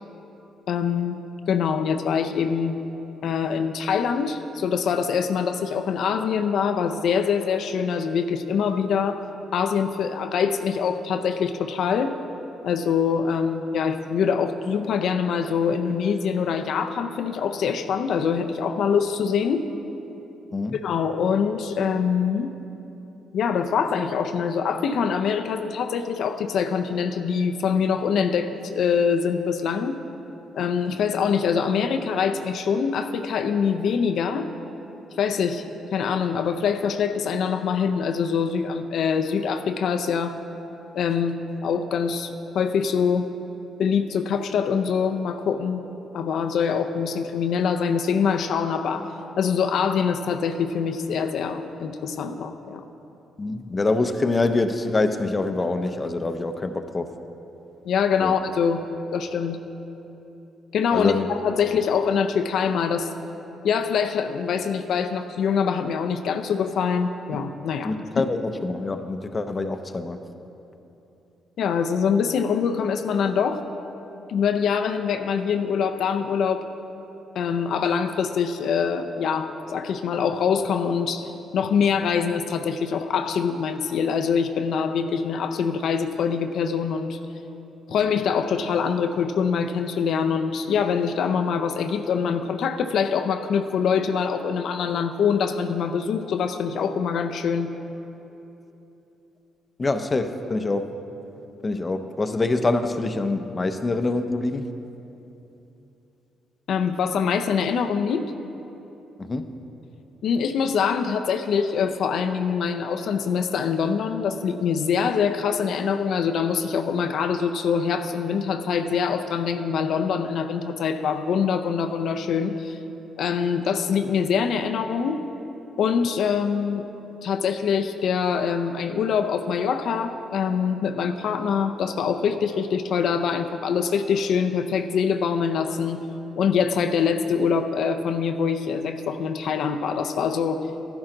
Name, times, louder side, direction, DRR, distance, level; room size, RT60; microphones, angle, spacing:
voice 1, 0.7-2.8 3.2-9.2 9.5-12.2 12.6-19.7 20.7-22.5 23.3-30.0 30.5-34.5 35.2-35.6 35.9-40.4 40.9-43.3 43.8-45.8 46.1-49.1 49.4-52.8 57.8-58.8 59.1-59.6 60.7-63.1 63.6-68.3 71.6-73.6 74.3-76.6 77.3-87.2 87.9-97.7 106.7-108.2 110.2-122.8 123.2-125.2 125.8-126.8 127.2-136.1 136.4-140.7, left 6 dB, 70° left, 7 dB, 0.5 m, -24 dB
voice 2, 53.4-57.1 58.2-58.4 60.9-61.3 67.8-70.2 99.8-100.9 101.6-104.7 109.3-109.5, left 3 dB, 25° left, 8 dB, 0.6 m, -25 dB
12.0 x 10.5 x 3.8 m, 3.0 s
cardioid pair, 90°, 0 cm